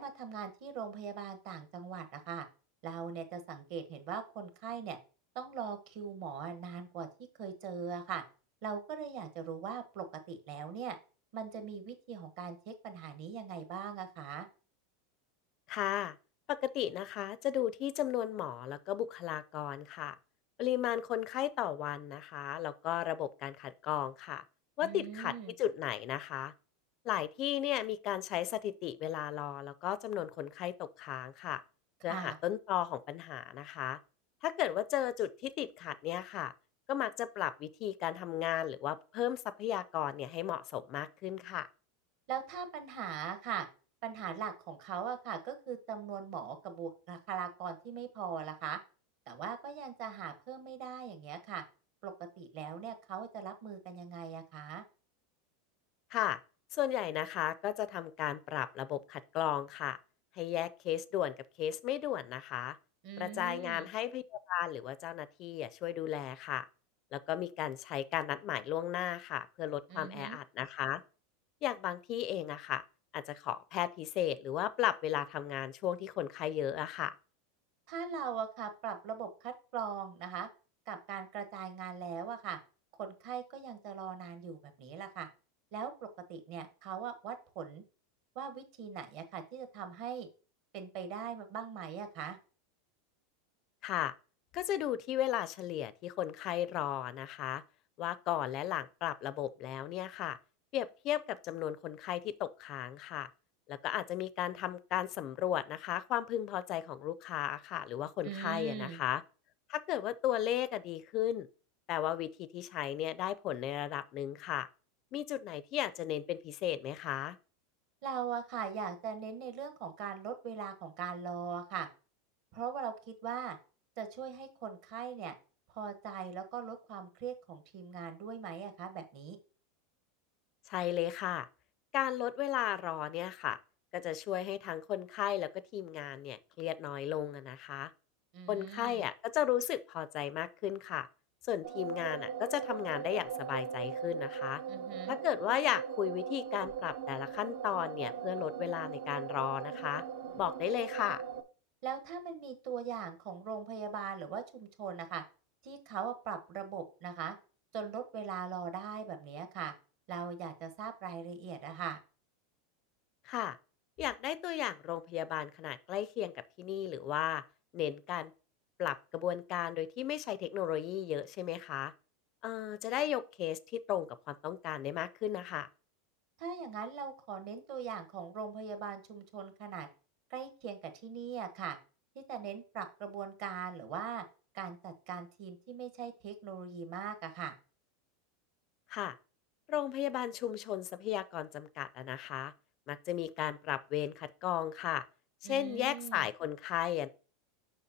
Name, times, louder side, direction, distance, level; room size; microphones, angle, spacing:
voice 1, 0.0-2.5 2.8-5.0 5.3-7.1 7.4-8.2 8.6-11.0 11.3-14.5 24.8-25.5 32.1-32.4 42.3-43.7 44.0-48.8 49.3-51.6 52.0-54.8 63.0-63.9 69.9-70.4 77.9-80.5 80.9-82.6 83.0-85.3 85.7-87.8 88.3-90.3 90.7-92.4 108.2-109.0 118.0-121.9 122.5-123.6 124.0-125.3 125.7-129.4 138.3-139.1 144.7-145.2 151.8-155.2 155.6-157.4 157.7-159.7 160.1-162.0 176.4-179.9 180.3-181.8 182.1-184.2 184.5-187.5 195.4-196.3, right 7 dB, 45° right, 1.1 m, -41 dB
voice 2, 15.7-16.2 16.5-20.1 20.6-24.4 24.8-26.5 27.1-31.6 32.0-34.0 34.4-36.5 36.9-41.7 56.1-56.4 56.7-60.0 60.4-62.8 63.2-66.6 67.1-71.0 71.6-72.8 73.1-77.1 93.8-94.1 94.5-97.6 98.0-100.4 100.7-103.3 103.7-109.2 109.7-111.5 111.9-114.7 115.1-117.4 130.7-131.5 131.9-133.6 133.9-137.9 138.5-141.1 141.5-144.6 145.1-150.0 150.4-151.2 163.3-163.6 164.0-167.4 167.7-168.3 168.8-171.9 172.4-175.7 188.9-189.1 189.7-192.5 192.9-195.0 195.4-197.1, left 12 dB, 35° left, 0.4 m, -35 dB
sound 1, 141.6-151.4, right 8 dB, 65° right, 0.8 m, -39 dB
6.6 x 5.5 x 2.8 m
supercardioid pair, 165°, 0 cm